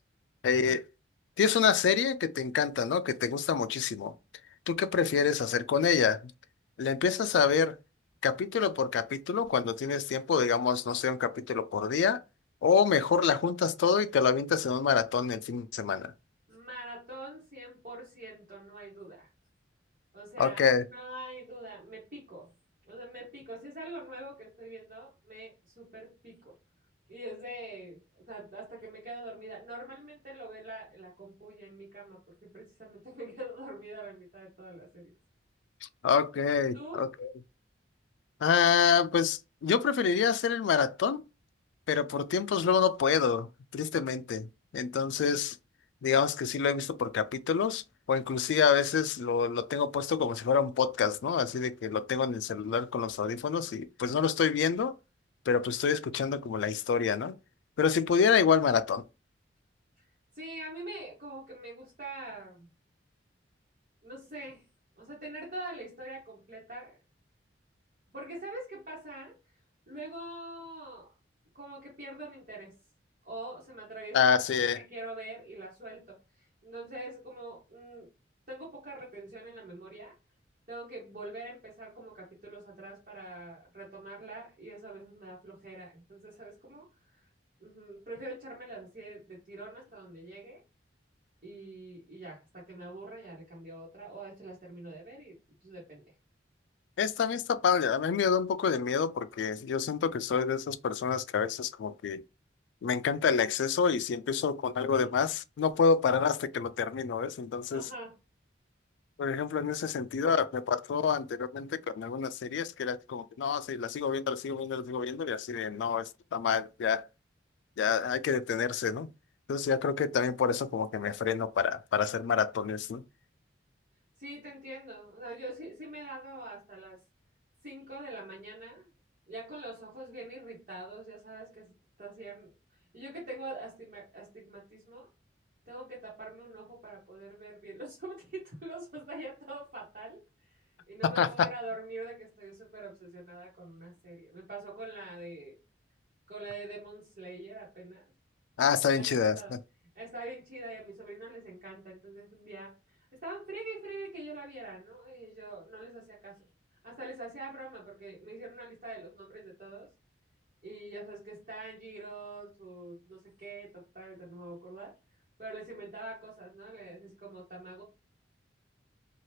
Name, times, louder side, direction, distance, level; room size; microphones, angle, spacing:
voice 1, 0.4-0.8 1.4-4.1 4.7-6.2 6.8-7.8 8.2-12.2 12.6-16.1 20.4-20.9 36.0-37.3 38.4-41.2 41.9-43.5 43.7-44.5 44.7-45.6 46.0-47.8 48.1-55.0 55.5-57.4 57.8-59.0 74.1-74.8 97.0-102.2 102.8-107.9 109.2-117.1 117.8-119.1 119.5-123.0 141.0-141.5 148.6-149.4, left 6 dB, 80° left, 0.3 m, -27 dB
voice 2, 16.5-19.3 20.1-22.5 22.9-26.5 27.1-35.1 36.7-37.1 44.9-45.4 60.0-60.1 60.3-62.7 64.0-64.6 65.0-66.9 68.1-69.4 69.9-71.1 71.5-72.7 73.2-74.3 74.6-78.1 78.5-80.1 80.7-87.2 87.6-90.6 91.4-96.0 105.0-105.1 107.7-108.2 124.2-127.0 127.6-128.9 129.3-131.7 132.0-132.5 132.9-135.1 135.7-140.2 140.5-145.6 146.3-148.0 148.9-149.5 149.9-152.8 153.1-156.4 156.8-159.9 160.6-165.0 165.4-167.8, right 2 dB, 45° right, 1.1 m, -44 dB
2.8 x 2.4 x 3.1 m
head